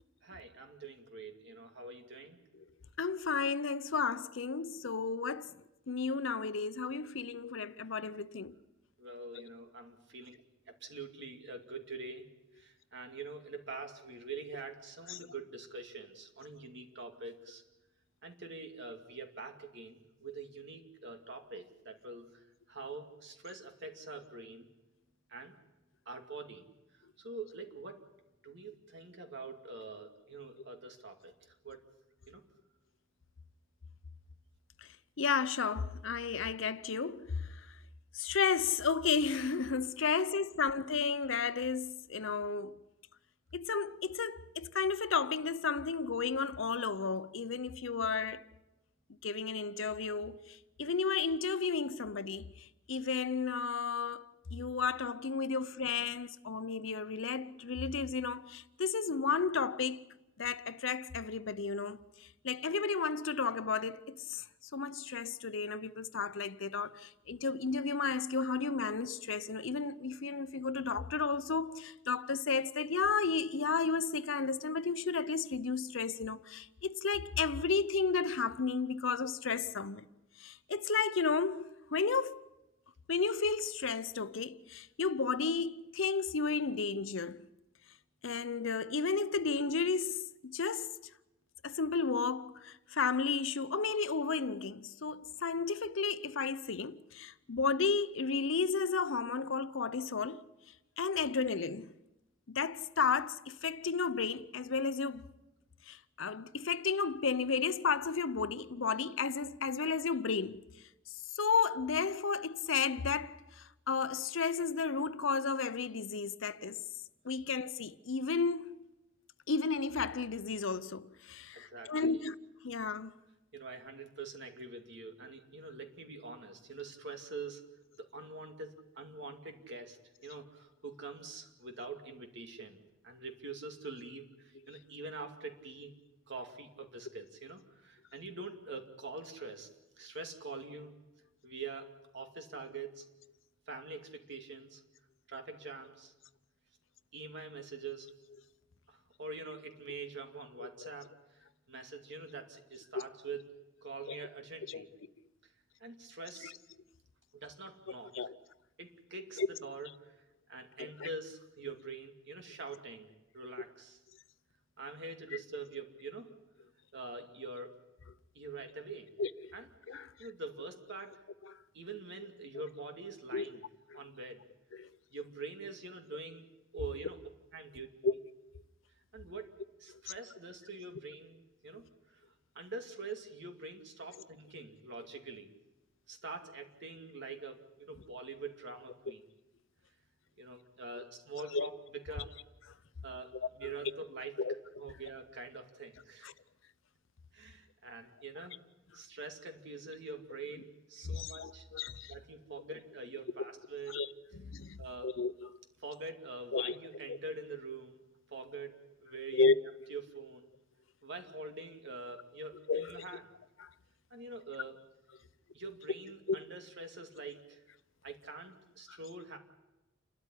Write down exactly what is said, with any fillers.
Hi, I'm doing great. You know, how are you doing? I'm fine, thanks for asking. So, what's new nowadays? How are you feeling for ev- about everything? Well, you know, I'm feeling absolutely uh, good today. And, you know, in the past, we really had some of the good discussions on unique topics. And today, uh, we are back again with a unique uh, topic that will how stress affects our brain and our body. So, like, what do you think about, uh, you know, uh, this topic? What, you know? Yeah, sure. I I get you. Stress. Okay. Stress is something that is, you know, it's some it's a it's kind of a topic that's something going on all over. Even if you are giving an interview, even you are interviewing somebody, even uh, you are talking with your friends or maybe your relat- relatives, you know, this is one topic that attracts everybody, you know, like everybody wants to talk about it. It's so much stress today, you know, people start like that, or inter- interview might ask you how do you manage stress, you know, even if you if you go to doctor also, doctor says that yeah y- yeah you are sick, I understand, but you should at least reduce stress, you know. It's like everything that happening because of stress somewhere. It's like, you know, when you when you feel stressed, okay, your body thinks you are in danger. And uh, even if the danger is just a simple walk, family issue, or maybe overthinking. So scientifically, if I say, body releases a hormone called cortisol and adrenaline that starts affecting your brain as well as your uh, affecting your many various parts of your body body as is, as well as your brain. So therefore it's said that uh, stress is the root cause of every disease that is we can see, even even any fatal disease also. And Exactly. yeah. You know, I one hundred percent agree with you. And you know, let me be honest, you know, stress is the unwanted unwanted guest, you know, who comes without invitation and refuses to leave, you know, even after tea, coffee, or biscuits, you know. And you don't uh, call stress stress call you via office targets, family expectations, traffic jams, email messages, or you know it may jump on WhatsApp message, you know, that starts with call me urgently. And stress does not knock, it kicks the door and enters your brain, you know, shouting, relax, I'm here to disturb your, you know, uh, your you right away. And you know the worst part, even when your body is lying on bed, your brain is, you know, doing, oh, you know, overtime duty. And what stress does to your brain, you know, under stress your brain stops thinking logically, starts acting like a, you know, Bollywood drama queen. You know, uh, small problem become uh, मेरा तो life हो गया kind of thing. And you know, stress confuses your brain so much that you forget uh, your password, uh, forget uh, why you entered in the room, forget where you kept your phone while holding uh, your in your hand. And you know, uh, your brain under stress is like, I can't stroll ha-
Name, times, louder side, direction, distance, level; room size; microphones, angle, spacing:
voice 1, 0.2-2.4 9.0-10.4 10.7-12.3 12.5-17.6 18.2-24.7 25.3-25.6 26.1-26.7 26.9-28.0 28.4-31.3 31.6-31.8 32.3-32.4 121.5-122.2 123.5-127.6 128.0-135.9 136.3-139.7 140.0-141.0 141.4-141.9 142.1-143.1 143.7-144.8 145.3-146.1 147.1-148.1 148.9-151.4 151.7-153.4 153.8-154.9 155.8-156.5 157.3-158.1 158.8-160.2 160.5-163.1 163.3-164.0 164.8-166.3 166.9-167.7 168.3-169.1 169.5-171.1 171.7-173.6 173.9-174.4 175.1-176.5 176.7-177.2 177.5-178.2 179.1-179.5 179.8-182.2 182.5-185.5 186.1-189.2 190.4-192.3 193.0-194.3 194.8-196.3 197.3-198.6 198.9-201.7 202.1-204.0 204.8-205.1 205.8-208.0 208.3-208.7 209.0-209.4 209.9-210.5 211.0-213.2 214.1-214.8 215.5-217.6 218.0-219.4, right 3 dB, 65° right, 2.4 m, -45 dB
voice 2, 3.0-5.5 5.9-8.5 15.1-15.2 35.2-37.4 38.1-42.8 43.5-48.4 49.2-60.1 60.4-62.0 62.4-64.4 64.7-80.0 80.4-82.4 83.1-87.5 88.2-90.9 91.6-100.4 101.0-101.9 102.5-105.2 105.9-110.6 111.4-116.8 117.2-118.7 119.5-122.3 122.6-123.1 150.6-150.9 154.1-154.2 154.7-154.9 156.4-156.5 158.1-158.4 159.4-159.5 161.0-161.1 169.2-169.5 169.9-170.1 171.4-171.5 173.3-173.5 173.9-174.0 174.7-174.9 178.0-178.1 179.9-180.0 191.5-191.7 193.3-193.5 194.4-194.5 196.2-196.3 201.0-202.1 203.9-204.1 204.4-204.8 205.0-205.5 206.5-206.7 207.1-207.2 209.3-209.6 212.7-212.9 213.6-213.7 216.3-216.4 218.9-219.0, left 5 dB, 70° left, 0.7 m, -33 dB
29.0 x 13.0 x 9.9 m
head